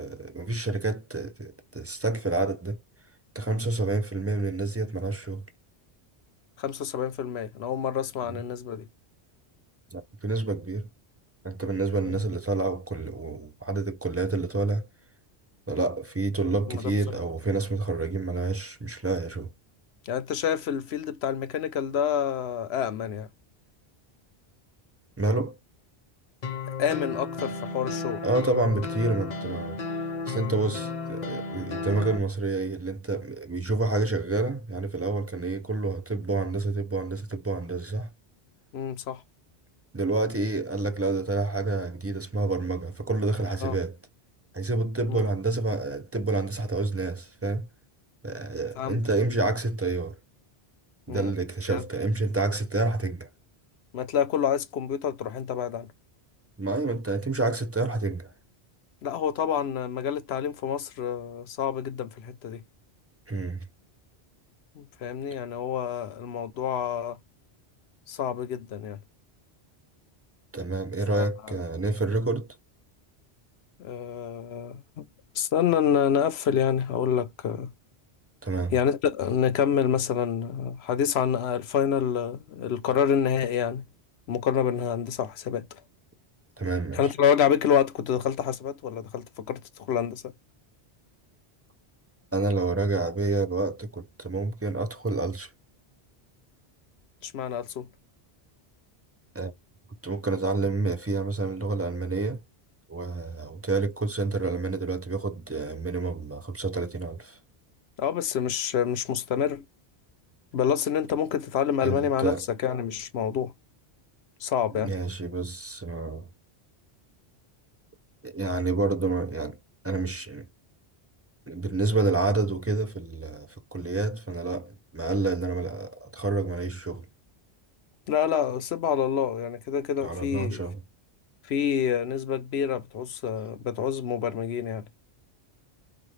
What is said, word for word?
مفيش شركات ت- تستكفي العدد ده. انت خمسة وسبعين في المية من الناس ديت ملهاش شغل. خمسة وسبعين في المية؟ أنا أول مرة أسمع عن النسبة دي. لا، في نسبة كبيرة. انت بالنسبة للناس اللي طالعة وكل وعدد الكليات اللي طالع، لا، في طلاب الموضوع كتير بصراحة، او في ناس متخرجين ملهاش مش لاقية شغل. يعني أنت شايف الفيلد بتاع الميكانيكال ده أأمن يعني؟ ماله؟ آمن أكتر في حوار الشغل؟ اه طبعا بكتير. ما انت ما بس انت بص، الدماغ المصرية ايه اللي انت بيشوفها حاجة شغالة. يعني في الأول كان ايه، كله طب وهندسة، طب وهندسة، طب وهندسة، صح؟ امم صح. دلوقتي ايه، قال لك لا، ده طلع حاجة جديدة اسمها برمجة، فكله داخل اه. حاسبات. هيسيبوا الطب امم والهندسة، فالطب والهندسة هتعوز ناس، فاهم؟ آه، انت فهمت. امشي عكس التيار. ده امم اللي اكتشفته، امشي انت عكس التيار هتنجح. ما تلاقي كله عايز كمبيوتر تروح انت بعد عنه. ما ايوه، انت هتمشي عكس التيار هتنجح. لا هو طبعا مجال التعليم في مصر آه، صعب جدا في الحتة دي. مم. فاهمني؟ يعني هو الموضوع صعب جدا يعني. تمام، ايه ف رأيك آه، نقفل الريكورد؟ آه، استنى ن- نقفل يعني هقول لك. آه، تمام. يعني انت نكمل مثلا حديث عن الفاينل، آه، القرار النهائي يعني، المقارنة بين هندسة وحسابات. تمام يعني انت ماشي. لو رجع بيك الوقت كنت دخلت حسابات ولا دخلت فكرت تدخل هندسة؟ انا لو راجع بيا الوقت كنت ممكن ادخل ألسن. اشمعنى ألسن؟ آه، كنت ممكن اتعلم فيها مثلا اللغة الألمانية. و... وتهيألي الكول سنتر الألماني دلوقتي بياخد مينيموم خمسة وتلاتين ألف. اه بس مش مش مستمر. بلس ان انت ممكن تتعلم الماني مع انت نفسك، يعني مش موضوع صعب يعني. ماشي، بس ما... يعني برضه ما... يعني أنا مش، بالنسبة للعدد وكده في ال... في الكليات، فأنا لا مقلق إن أنا ملا- أتخرج ملاقيش شغل. لا لا سيبها على الله، يعني كده كده على الله إن في شاء الله. في نسبة كبيرة بتعوز بتعوز مبرمجين يعني.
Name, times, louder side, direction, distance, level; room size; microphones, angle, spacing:
voice 1, 0.0-2.8 3.3-5.4 8.3-8.4 9.9-10.9 11.4-14.9 15.7-19.5 25.2-25.6 28.2-29.8 30.3-38.1 39.9-44.0 44.5-47.7 48.2-50.2 51.1-53.3 56.6-58.3 63.3-63.6 70.5-72.5 78.4-78.7 86.6-87.0 92.3-95.5 99.3-99.5 100.0-102.4 102.9-107.4 111.8-112.4 114.8-116.3 118.2-119.6 119.8-120.5 121.5-127.1 130.0-130.8, right 3 dB, 20° right, 0.4 m, -28 dB
voice 2, 6.6-8.9 16.7-16.8 20.1-23.3 26.8-28.2 38.7-39.2 43.6-43.8 45.1-45.2 48.8-49.0 51.1-51.3 51.7-51.8 53.9-55.9 59.0-62.6 64.7-67.2 68.1-69.0 71.1-71.2 73.8-75.1 75.3-77.7 78.7-83.8 84.3-85.7 86.9-89.6 89.9-90.2 97.2-97.9 108.0-109.7 110.5-113.5 114.4-114.9 128.1-130.6 131.5-134.9, left 8 dB, 75° left, 0.9 m, -27 dB
sound 1, 26.4-32.2, left 4 dB, 45° left, 0.9 m, -33 dB
5.2 x 2.4 x 3.1 m
omnidirectional pair, 1.1 m